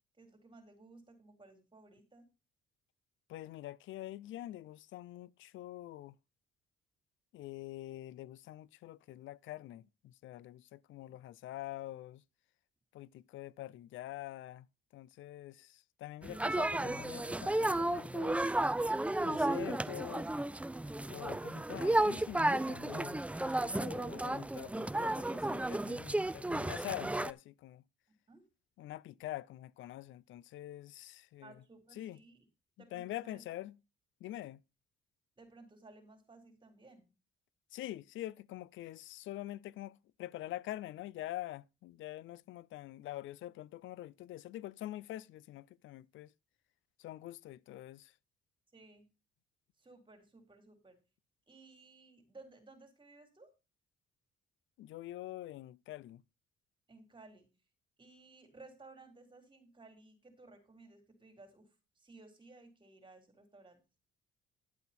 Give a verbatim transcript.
¿Qué es lo que más le gusta? Como cuál es su favorita? Pues mira que a ella le gusta mucho, eh, le gusta mucho lo que es la carne, o sea, le gusta como los asados, un poquitico de parrillada, entonces también le gusta como, 哎呀，怎么那么好吃呀? Я уже память, как ты была с громпату. Ah, socorro. Dice tú. asado, así como Ajá. una picada, como se conoce, entonces, Ah, eh, súper, sí, sí. De también voy pronto a sale, pensar, dime. de pronto sale más fácil también. Sí, sí, porque como que es solamente como preparar la carne, ¿no? Y ya, ya no es como tan laborioso de pronto con los rollitos de cerdo, igual son muy fáciles, sino que también pues son gusto y todo eso. Sí, súper, súper, súper. ¿Y dónde, dónde es que vives tú? Yo vivo en Cali. En Cali. ¿Y restaurantes así en Cali que tú recomiendes que tú digas, uff, sí o sí hay que ir a esos restaurantes?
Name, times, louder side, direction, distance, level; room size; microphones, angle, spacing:
voice 1, 0.2-2.3 11.0-11.2 21.2-21.5 28.3-28.4 31.4-32.5 32.8-33.4 35.4-37.1 48.7-49.1 49.8-51.0 51.5-53.5 56.9-57.5 58.0-61.7 62.0-63.8, right 3 dB, 25° right, 3.6 m, -58 dB
voice 2, 3.3-6.2 7.3-12.2 12.9-14.7 14.9-18.4 19.2-20.3 21.1-27.8 28.8-31.5 32.0-32.2 32.8-33.8 34.2-34.6 37.7-46.3 47.0-48.1 54.8-56.2, left 14 dB, 80° left, 0.5 m, -45 dB
sound 1, 16.2-27.3, right 1 dB, 5° right, 0.5 m, -33 dB
10.5 x 8.1 x 4.3 m
cardioid pair, 90°, 20 cm